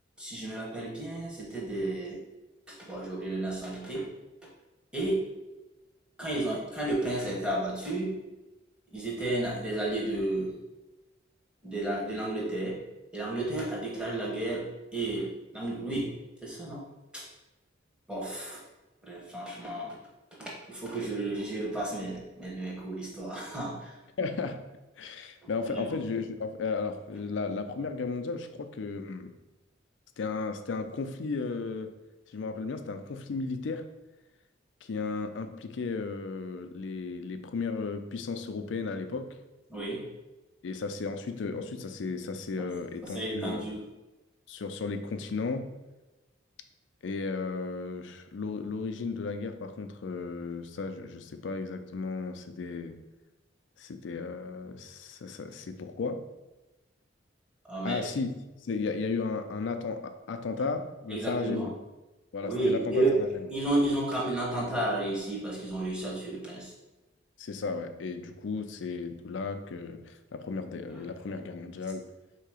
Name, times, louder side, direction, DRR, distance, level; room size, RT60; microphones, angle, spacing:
voice 1, 0.2-2.2 2.7-4.1 4.9-5.2 6.2-8.2 8.9-10.6 11.6-12.8 13.1-16.1 16.4-16.8 17.1-17.3 18.1-18.6 19.0-20.0 20.4-23.9 25.6-26.0 39.7-40.1 42.6-42.7 43.0-43.8 57.7-58.1 61.1-61.7 62.4-63.2 63.5-66.7 71.0-71.1, right 2 dB, 5° right, -4 dB, 1.0 m, -32 dB
voice 2, 24.2-24.7 25.0-29.3 30.2-32.0 32.3-33.9 34.9-39.4 40.6-43.6 44.5-45.7 47.0-53.0 53.8-56.3 57.8-58.3 58.6-61.7 62.3-63.3 67.4-72.1, left 4 dB, 70° left, 8 dB, 0.4 m, -34 dB
3.8 x 2.7 x 4.8 m, 1.0 s
head